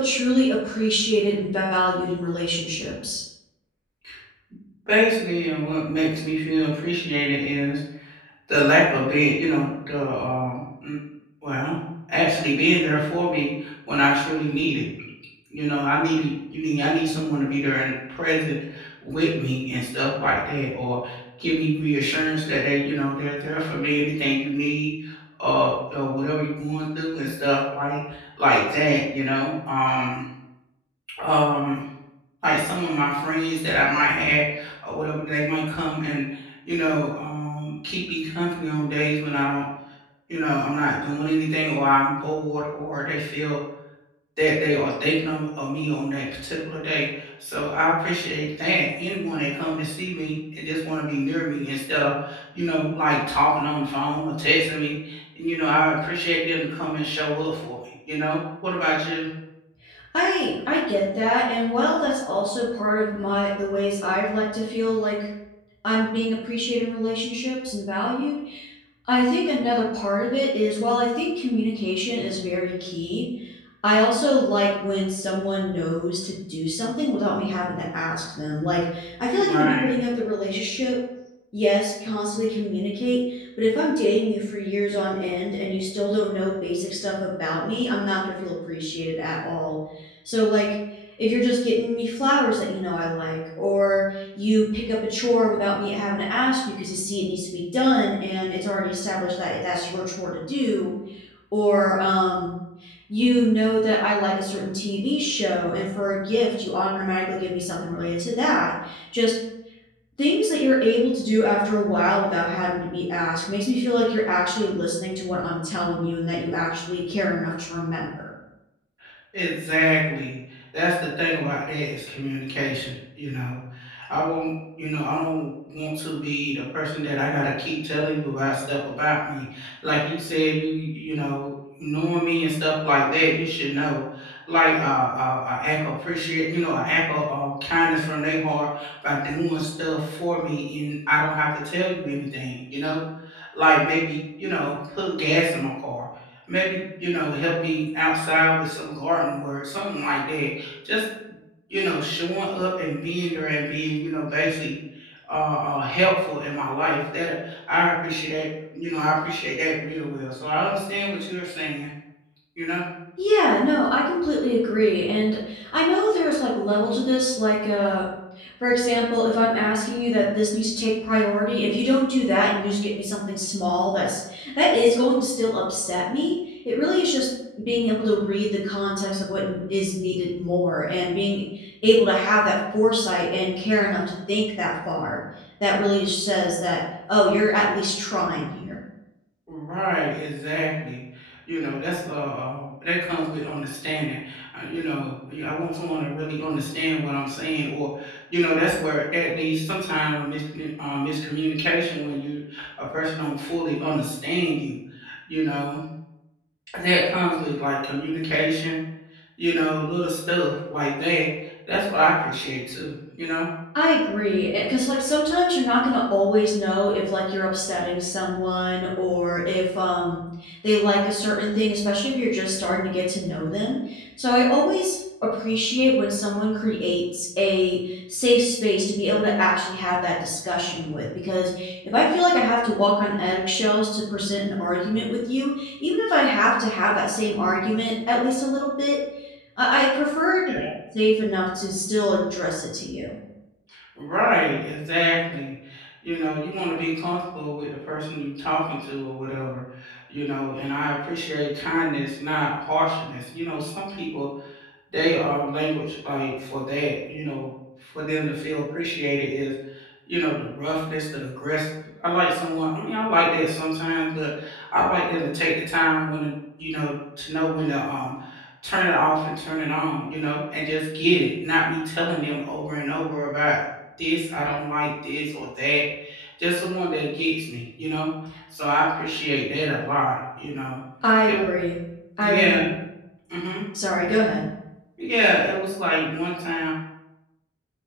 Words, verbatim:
truly appreciated and valued in relationships? Basically, and what makes me feel appreciated is the lack of being, you know, the, uh, mm, well, actually being there for me when I truly need it. You know, I need you need I need someone to be there and present with me and stuff like that, or give me reassurance that they, you know, they're there for me. Anything you need, uh, or whatever you're going through and stuff like like that. You know, um, um, like some of my friends that I might have or whatever, they might come and you know, um, keep me company on days when I don't, you know, I'm not doing anything or I'm bored or they feel that they are thinking of, of me on that particular day. So I appreciate that. Anyone that come to see me and just want to be near me instead of, you know, like talking on the phone or texting me. And, you know, I appreciate them to come and show up for me. You know, what about you? I I get that, and while that's also part of my the ways I'd like to feel like I'm being appreciated in relationships and valued, I think another part of it is while I think communication is very key, I also like when someone knows to do something without me having to ask them. Like, I feel like in the Right. beginning of the relationship, yes, constantly communicate, but if I'm dating you for years on end and you still don't know basic stuff about me, I'm not gonna feel appreciated at all. So, like, if you're just getting me flowers that you know I like, or you pick up a chore without me having to ask you because you see it needs to be done and it's already established that that's your chore to do, or um, you know that I like a certain T V show, and for a gift, you automatically give me something related to that. Just things that you're able to do after a while without having to be asked makes me feel like you're actually listening to what I'm telling you and that you actually care enough to remember. Exactly. That's the thing about that is communication, you know. I won't, you know, I don't want to be the person that I gotta keep telling you about stuff about me. Like you said, you you know, knowing me and stuff like that, you should know. Like uh uh I act appreciate, you know, I act of uh, kindness from their heart by doing stuff for me and I don't have to tell you anything, you know. Like maybe, you know, put gas in my car, maybe, you know, help me outside with some garden work, something like that. Just, you know, showing up and being there and being, you know, basically uh, uh helpful in my life. That I appreciate that, you know, I appreciate that real well. So I understand what you're saying, you know? Yeah, no, I completely agree. And I know there's like level to this. Like, uh, for example, if I'm asking you that this needs to take priority, if you don't do that and you just get me something small, that's that is going to still upset me. It really is just being able to read the context of what n- is needed more and being able to have that foresight and care enough to think that far. That really says that, oh, you're at least trying here. Right, exactly. You know, that's uh, uh that comes with understanding. Uh, you know, y- I want someone to really understand what I'm saying, or you know, that's where that leads sometimes a miscommu- uh, miscommunication when you a person don't fully understand you. You know, that comes with like communication. You know, little stuff like that. That's what I appreciate too. You know. I agree, because like, sometimes you're not gonna always know if, like, you're upsetting someone or if, um, they like a certain thing, especially if you're just starting to get to know them. So I always appreciate when someone creates a safe space to be able to actually have that discussion with, because if I feel like I have to walk on eggshells to present an argument with you, even if I have to have that same argument at least a little bit, I I prefer to be Yeah. safe enough to still address it to you. Right, exactly. You know, you want to be comfortable with the person you talking to or whatever, you know, and I appreciate kindness, not harshness. You know, some people they um language like for that, you know, for them to feel appreciated is, you know, the roughness, the aggressive. I like someone, I mean, I like that sometimes, but I like them to take the time when to, you know, to know when to um turn it off and turn it on, you know, and just get it. Not me telling them over and over about this, I don't like this or that. Just someone that gets me, you know. So I appreciate that a lot, you know. I It agree. I yeah. mean, hmm sorry, go ahead. Yeah, it was like one time.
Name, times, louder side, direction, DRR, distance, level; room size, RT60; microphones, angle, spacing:
voice 1, 0.0-3.2 59.8-65.3 65.8-68.7 69.1-73.6 73.8-81.0 81.5-101.3 101.5-102.5 102.8-109.4 110.2-118.1 163.2-168.1 168.4-177.3 177.6-185.2 185.6-186.8 187.1-188.8 213.7-240.5 240.9-243.1 281.0-281.8 282.2-282.7 283.7-284.5, left 1 dB, 25° left, -5 dB, 0.4 m, -23 dB
voice 2, 4.9-8.2 8.5-11.0 11.4-11.8 12.1-14.9 15.5-30.3 31.2-31.9 32.4-39.7 40.3-43.6 44.4-57.8 58.1-59.3 79.4-79.9 119.0-131.5 131.8-146.1 146.5-151.4 151.7-161.9 162.6-162.8 189.5-205.8 206.7-208.8 209.1-213.5 240.5-240.7 243.7-254.7 254.9-257.5 257.8-261.7 262.0-266.3 266.6-273.6 274.0-280.8 281.3-281.5 282.2-282.6 283.3-283.6 285.0-286.7, equal, 20° right, -10 dB, 1.2 m, -25 dB
2.5 x 2.0 x 2.4 m, 0.88 s
head